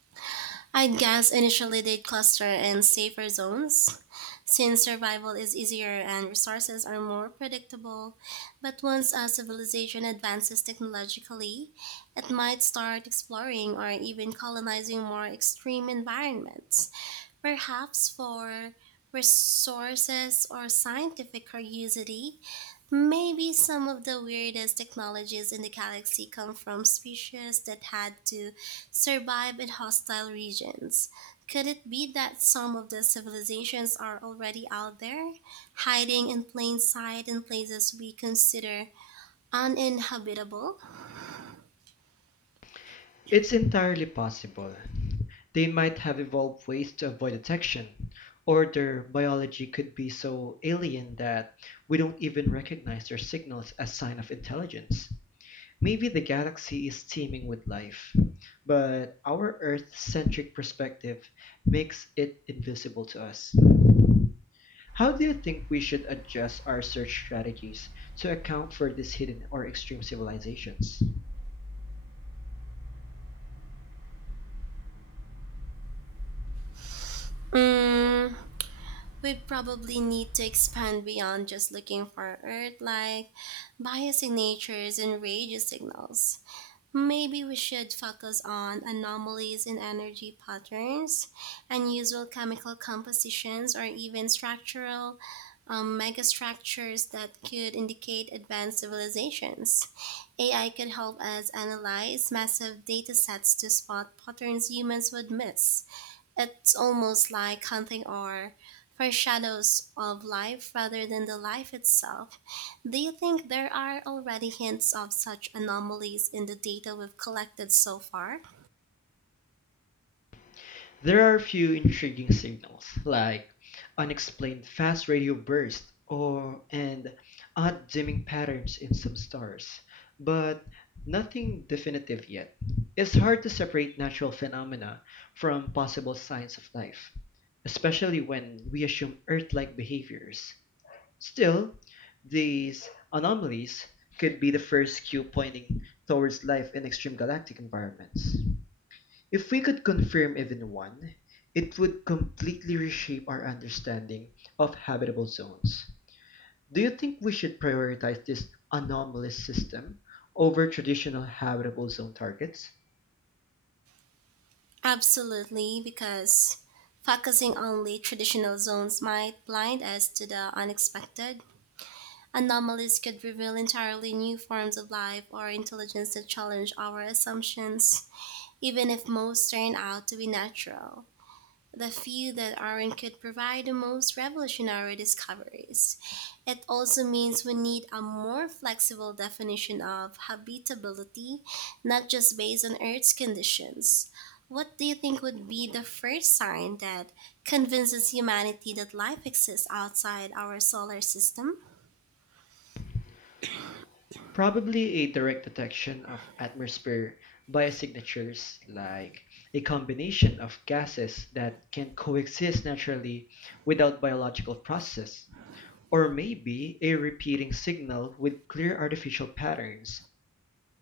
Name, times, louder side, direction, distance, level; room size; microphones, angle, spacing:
voice 1, 0.1-18.7 19.1-41.6 42.9-43.0 76.8-104.1 104.4-118.7 164.8-166.6 167.0-171.4 171.8-181.4 181.7-201.7 203.4-203.8 204.1-204.4 206.0-206.5 208.7-209.2 215.3-215.8, right 10 dB, 70° right, 0.3 m, -30 dB
voice 2, 42.6-55.1 55.4-64.3 64.7-71.2 120.3-125.8 126.1-137.1 137.6-140.5 140.9-143.9 144.1-145.8 146.1-148.6 149.3-151.1 151.5-154.3 154.6-155.9 156.3-158.4 158.7-162.7 202.8-203.4 204.3-215.2 215.5-220.1, left 4 dB, 35° left, 0.4 m, -29 dB
sound 1, 64.9-80.9, equal, 45° right, 1.8 m, -42 dB
7.1 x 5.1 x 3.1 m
head